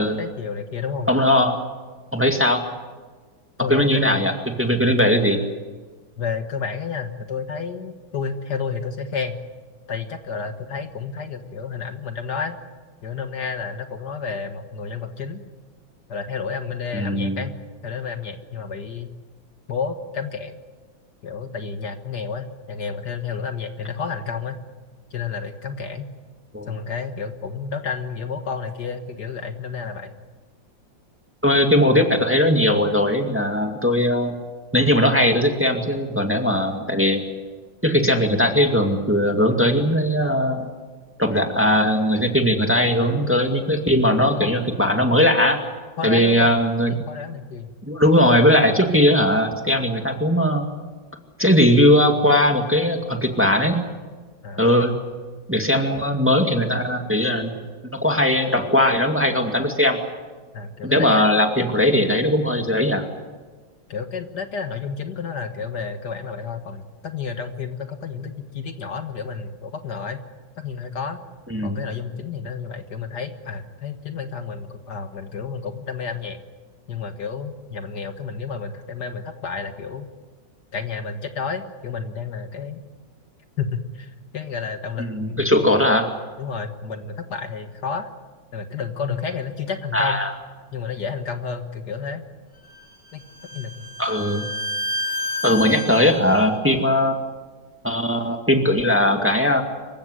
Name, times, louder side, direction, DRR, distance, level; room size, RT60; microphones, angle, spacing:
voice 1, 0.2-1.1 3.6-4.3 6.2-9.4 9.9-12.6 13.0-15.4 16.1-17.5 17.8-19.1 19.7-20.6 21.2-24.6 25.1-26.1 26.7-30.1 43.0-43.3 44.2-44.5 46.0-47.7 49.2-49.3 54.4-54.9 60.5-61.3 63.9-70.2 70.6-71.2 71.6-76.4 76.9-80.1 80.7-82.8 83.6-85.7 86.4-88.1 88.5-90.2 90.7-92.3 93.1-93.2 93.5-93.9, left 5 dB, 65° left, 7 dB, 2.0 m, -31 dB
voice 2, 1.1-1.6 2.1-2.6 3.7-5.4 16.9-17.4 26.5-26.7 31.4-34.3 34.7-37.2 37.8-40.7 41.2-45.6 46.0-46.9 47.8-50.7 51.4-53.8 54.6-54.9 55.5-57.5 57.9-60.0 60.9-63.0 71.5-71.8 85.0-86.1 89.9-90.3 94.0-94.5 95.4-97.2 97.8-99.6, left 1 dB, 5° right, 4 dB, 2.0 m, -19 dB
Bowed string instrument, 92.7-96.5, left 2 dB, 10° left, 2.6 m, -30 dB
26.5 x 16.0 x 9.8 m, 1.4 s
omnidirectional pair, 2.0 m